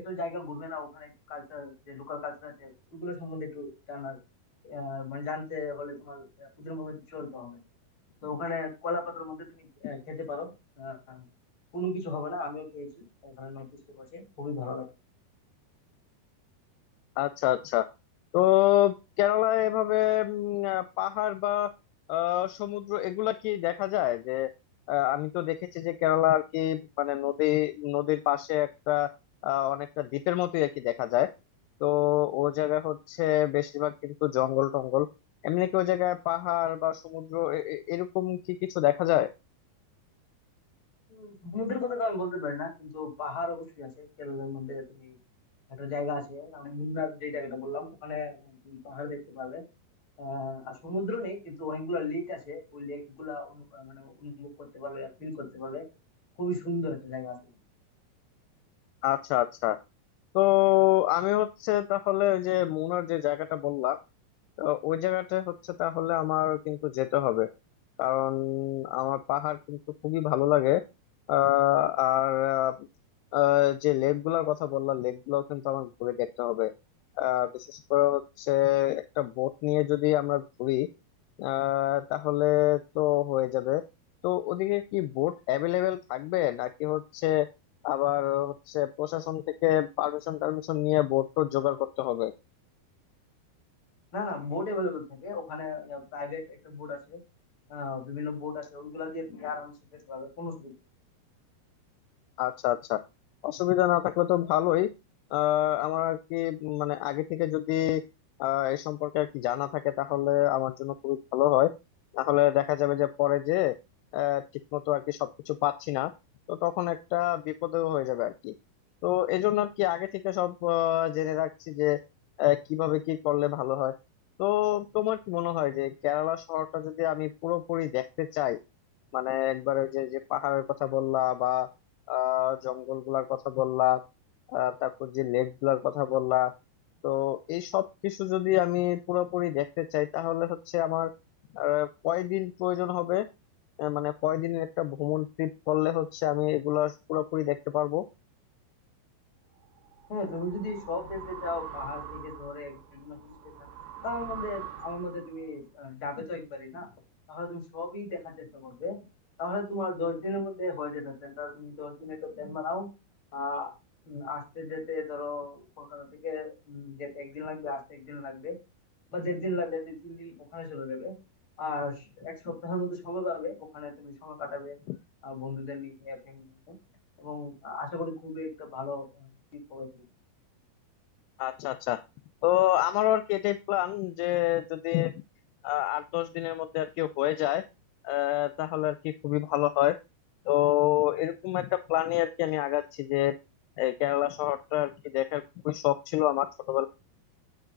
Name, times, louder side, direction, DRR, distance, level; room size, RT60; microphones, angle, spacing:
voice 1, 0.0-4.2 4.6-7.6 8.2-11.3 11.7-14.8 41.1-45.2 45.8-49.6 50.2-55.9 56.4-57.4 94.1-97.2 97.7-100.7 150.1-153.7 154.0-156.9 157.3-159.0 159.4-162.9 163.3-163.7 164.1-168.6 169.1-171.1 171.6-174.8 175.2-176.8 177.2-180.0, left 2 dB, 35° left, 2 dB, 3.8 m, -36 dB
voice 2, 17.2-17.9 18.3-21.7 22.1-24.5 24.9-29.1 29.4-31.3 31.8-35.1 35.4-39.3 59.0-59.8 60.4-64.0 64.6-67.5 68.0-70.8 71.3-72.9 73.3-76.7 77.2-80.9 81.4-83.8 84.2-87.5 87.8-92.3 102.4-103.0 103.4-104.9 105.3-108.0 108.4-111.7 112.1-113.7 114.1-114.4 114.7-116.1 116.5-118.5 119.0-122.0 122.4-123.9 124.4-128.6 129.1-131.7 132.1-134.0 134.5-136.5 137.0-141.1 141.5-143.3 143.8-148.0 174.9-175.0 181.4-182.0 182.4-185.1 185.6-187.6 188.0-190.0 190.5-193.3 193.8-196.9, left 15 dB, 85° left, 13 dB, 2.6 m, -27 dB
sound 1, 149.6-155.4, right 9 dB, 85° right, 3.9 m, -43 dB
9.3 x 7.3 x 3.9 m, 0.27 s
omnidirectional pair, 4.7 m